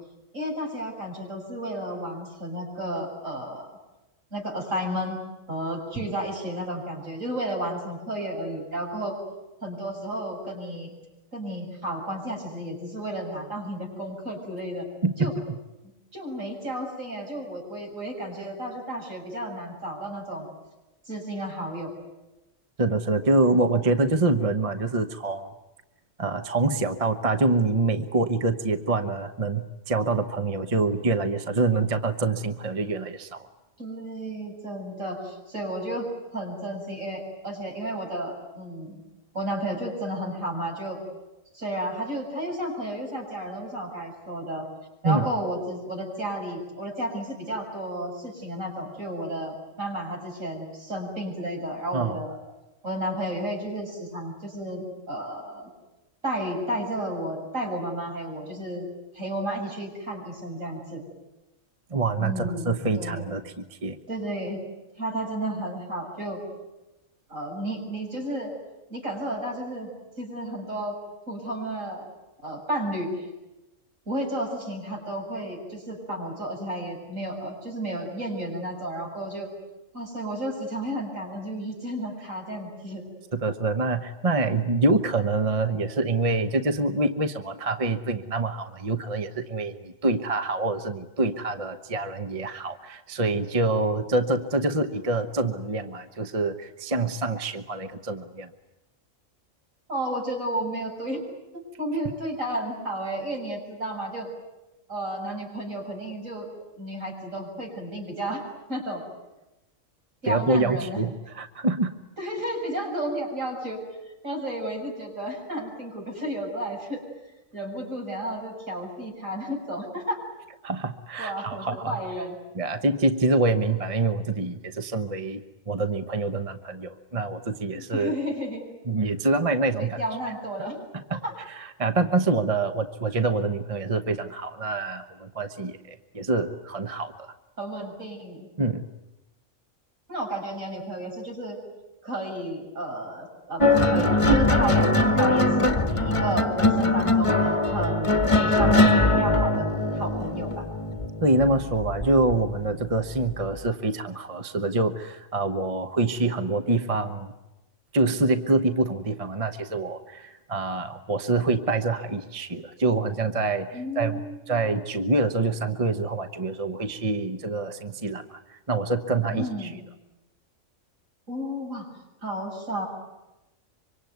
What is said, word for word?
因为大家感觉都是为了完成那个呃那个 assignment 而聚在一起的那种感觉，就是为了完成课业而已。然后很多时候跟你跟你好关系啊，其实也只是为了拿到你的功课之类的，就就没交心啊。就我我也我也感觉得到，就大学比较难找到那种知心的好友。是的，是的，就我我觉得就是人嘛，就是从呃从小到大，就你每过一个阶段呢，能交到的朋友就越来越少，就是能交到真心朋友就越来越少。对，真的，所以我就很珍惜，因为而且因为我的嗯，我男朋友就真的很好嘛，就虽然他就他又像朋友又像家人，都像我刚才说的。然后我只我的家里我的家庭是比较多事情的那种，就我的妈妈她之前生病之类的，然后我的、嗯、我的男朋友也会就是时常就是呃带带着我带我妈妈还有我就是陪我妈一起去看医生这样子。哇，那真的是非常的体贴。对对，他他真的很好，就呃，你你就是你感受得到，就是其实很多普通的呃伴侣不会做的事情，他都会就是帮我做，而且他也没有呃就是没有厌缘的那种，然后就哇，所以我就时常会很感恩，就遇见了他这样子。是的，是的，那那有可能呢，也是因为就就是为为什么他会对你那么好呢？有可能也是因为你对他好，或者是你对他的家人也好，所以就这这这就是一个正能量嘛，就是向上循环的一个正能量。哦，我觉得我没有对，我没有对他很好哎，因为你也知道嘛，就呃男女朋友肯定就女孩子都会肯定比较那种。比较多要求，对对，比较多要求，然后所以我也是觉得很辛苦，可是有时候还是忍不住想要就调戏他那种，哇，我是坏人。啊，其其其实我也明白，因为我自己也是身为我的女朋友的男朋友，那我自己也是也知道那那种感觉。刁难多了。啊，但但是我的我我觉得我的女朋友也是非常好，那我们关系也也是很好的，很稳定。嗯。那我感觉你的女朋友也是，就是可以，呃呃，不是可以，就是她也她也是你一个人生当中很可以算是比较好的好朋友吧。可以那么说吧，就我们的这个性格是非常合适的。就呃，我会去很多地方，就世界各地不同的地方。那其实我。啊、呃，我是会带着他一起去的，就很像在在在九月的时候，就三个月之后吧，九月的时候我会去这个新西兰嘛，那我是跟他一起去的。哦哇，好爽！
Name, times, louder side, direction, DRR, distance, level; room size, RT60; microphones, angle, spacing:
voice 1, 0.3-3.7 4.3-5.2 5.5-9.2 9.6-10.9 11.3-14.9 15.2-15.3 16.1-20.5 21.1-21.9 33.8-39.0 39.3-41.0 41.5-44.7 45.0-52.4 52.8-55.7 56.2-58.9 59.1-61.0 62.2-63.3 64.1-64.6 65.0-66.4 67.3-68.5 68.9-69.9 70.2-71.0 71.3-72.1 72.4-73.3 74.1-79.5 79.9-83.0 99.9-101.2 101.8-104.3 104.9-106.5 106.8-108.4 108.7-109.0 110.2-111.0 112.2-113.8 114.2-117.0 117.5-120.2 121.2-122.4 123.6-123.7 127.7-128.7 129.8-130.8 131.2-131.3 137.6-138.5 140.1-141.6 142.0-150.7 163.7-164.6 169.3-169.8 171.3-171.9 172.2-172.9, right 1 dB, 75° right, 1 dB, 7.3 m, -32 dB
voice 2, 22.8-25.5 26.2-33.5 45.0-45.3 51.9-52.2 61.9-64.0 83.3-98.5 110.3-111.9 120.6-122.0 122.5-128.1 128.9-130.0 131.1-131.2 131.5-137.3 138.6-138.8 151.2-157.3 157.9-164.2 164.5-169.7, right 3 dB, 30° right, 9 dB, 1.1 m, -26 dB
sound 1, 143.6-152.3 153.3-153.6, left 2 dB, 25° left, 1.2 m, -21 dB
25.5 x 25.0 x 9.4 m, 0.99 s
omnidirectional pair, 1.4 m